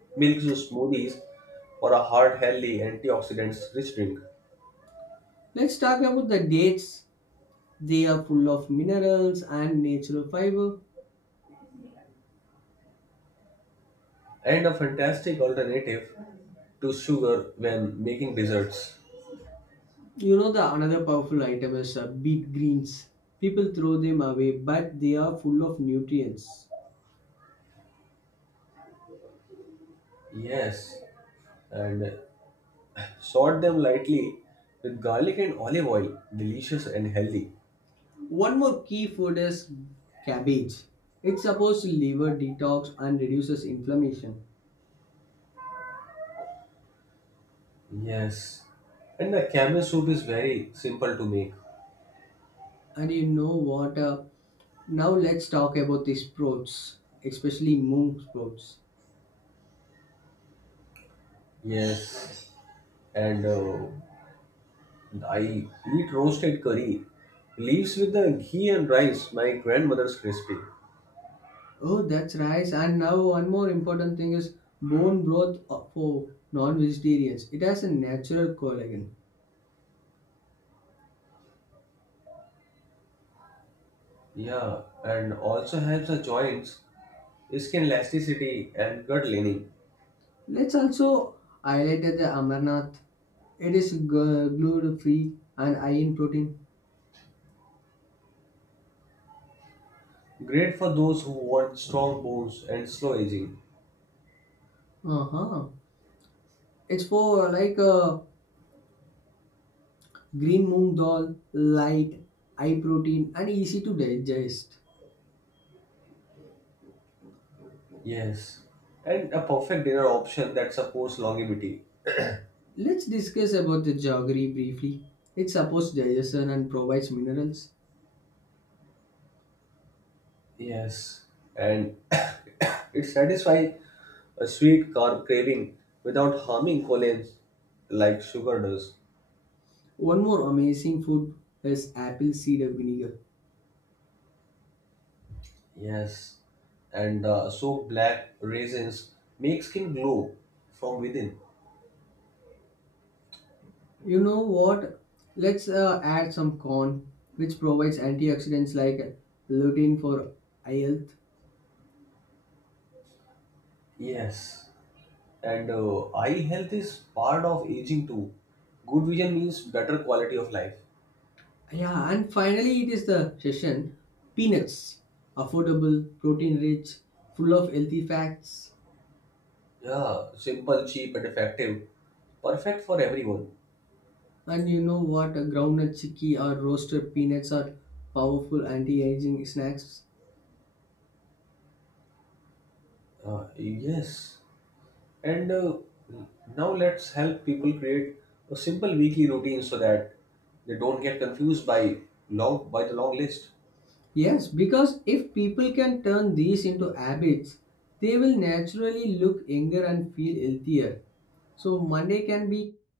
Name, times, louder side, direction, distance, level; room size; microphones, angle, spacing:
voice 1, 0.1-4.3 4.9-5.1 11.6-12.0 14.3-16.4 16.8-19.6 20.0-20.1 26.7-26.8 28.8-29.2 29.7-29.8 30.3-31.1 31.7-32.3 32.9-34.3 34.8-37.5 38.2-38.3 40.2-40.3 41.3-41.4 45.6-46.7 47.9-48.6 49.2-51.9 52.6-52.7 61.6-62.5 63.1-64.3 65.1-67.0 67.6-70.8 71.2-71.7 82.3-82.4 84.3-87.2 87.5-89.7 95.6-95.8 99.3-99.4 100.4-103.6 115.0-115.1 116.4-116.5 117.2-117.3 117.6-118.6 119.0-121.8 122.0-122.4 130.6-131.2 131.5-135.7 136.0-137.3 137.9-138.9 145.8-146.3 146.9-149.1 149.4-150.3 150.8-151.3 154.0-154.1 164.0-164.7 165.4-168.3 168.8-170.7 179.8-181.8 182.4-183.5 193.2-194.4 195.2-195.8 196.1-198.1 198.5-200.1 200.7-202.0 202.3-203.5, right 1 dB, 20° right, 1.3 m, -27 dB
voice 2, 5.5-7.0 7.8-10.7 20.2-23.0 23.4-26.6 38.3-39.9 40.3-40.8 41.2-44.3 52.9-54.2 54.9-56.9 57.2-58.7 71.8-74.5 74.8-76.3 76.5-79.0 90.5-91.3 91.6-92.9 93.6-96.6 105.0-105.7 106.9-108.2 110.3-112.2 112.6-114.6 122.8-125.0 125.4-127.6 140.0-141.3 141.6-143.1 154.0-154.9 155.4-157.0 157.4-159.1 159.5-160.3 160.6-161.0 171.7-173.9 174.4-174.9 175.4-176.9 177.4-178.7 184.5-187.7 188.1-190.0 204.1-207.5 208.0-211.0 211.6-212.6, left 2 dB, 80° left, 2.4 m, -25 dB
11.5 x 3.9 x 3.4 m
head